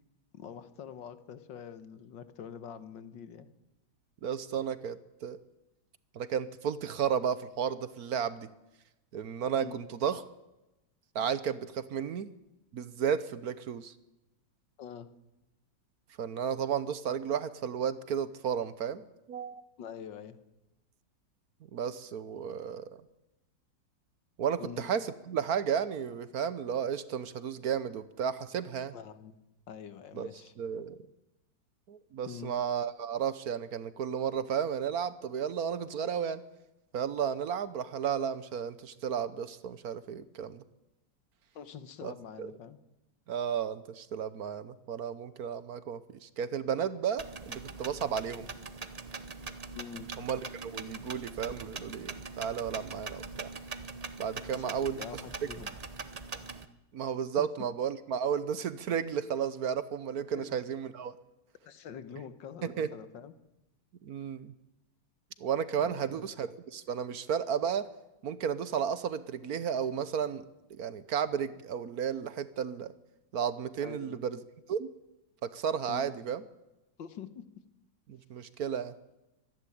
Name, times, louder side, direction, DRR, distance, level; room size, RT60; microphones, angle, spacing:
voice 1, 0.3-3.5 9.6-9.9 14.8-15.1 19.8-20.4 24.6-24.8 28.9-29.4 29.7-30.5 32.3-32.5 41.5-42.8 49.7-50.1 54.5-55.7 57.4-57.5 60.3-60.6 61.7-63.3 65.8-66.3 73.8-74.2 75.9-76.1 77.0-77.5, left 8 dB, 80° left, 12 dB, 1.9 m, -45 dB
voice 2, 4.2-5.4 6.1-8.5 9.1-10.2 11.1-12.3 12.7-13.9 16.2-19.6 21.7-22.9 24.4-28.9 30.2-30.3 30.6-31.0 31.9-36.4 36.9-40.6 42.0-42.1 42.4-42.5 43.3-48.5 50.2-53.5 54.2-55.0 56.9-61.1 62.6-62.9 64.0-64.5 65.4-67.9 68.2-70.4 70.7-72.9 73.3-74.4 74.7-74.9 75.4-76.4 78.1-78.9, right 8 dB, 60° right, 15 dB, 1.3 m, -33 dB
sound 1, 47.2-56.6, right 4 dB, 30° right, 0.8 m, -42 dB
24.5 x 11.0 x 10.0 m, 0.97 s
omnidirectional pair, 2.0 m